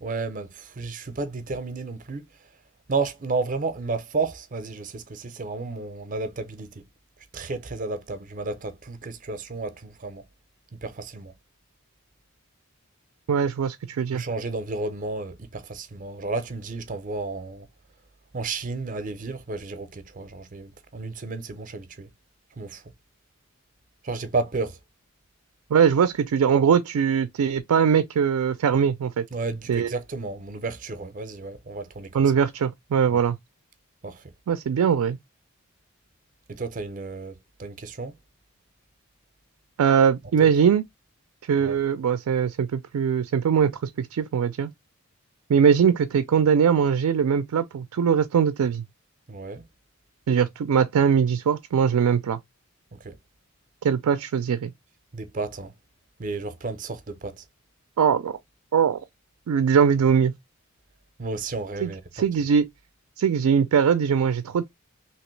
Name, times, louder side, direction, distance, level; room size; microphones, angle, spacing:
voice 1, 0.0-2.3 2.9-6.8 7.3-10.2 10.7-11.3 14.1-17.7 18.3-22.1 22.6-22.8 24.0-24.8 29.3-32.2 33.1-33.2 34.0-34.3 36.5-38.1 40.4-40.5 41.6-41.8 49.3-49.7 52.9-53.1 55.1-55.7 56.2-57.4 61.2-62.3, right 3 dB, 35° right, 0.5 m, -32 dB
voice 2, 13.3-14.2 25.7-29.2 29.7-29.9 32.1-33.4 34.5-35.2 39.8-40.8 41.5-44.7 45.5-48.8 50.3-52.4 53.8-54.7 58.0-58.3 58.7-59.0 59.5-60.3 61.8-62.6 63.2-64.7, right 7 dB, 90° right, 0.4 m, -21 dB
2.9 x 2.8 x 3.1 m
head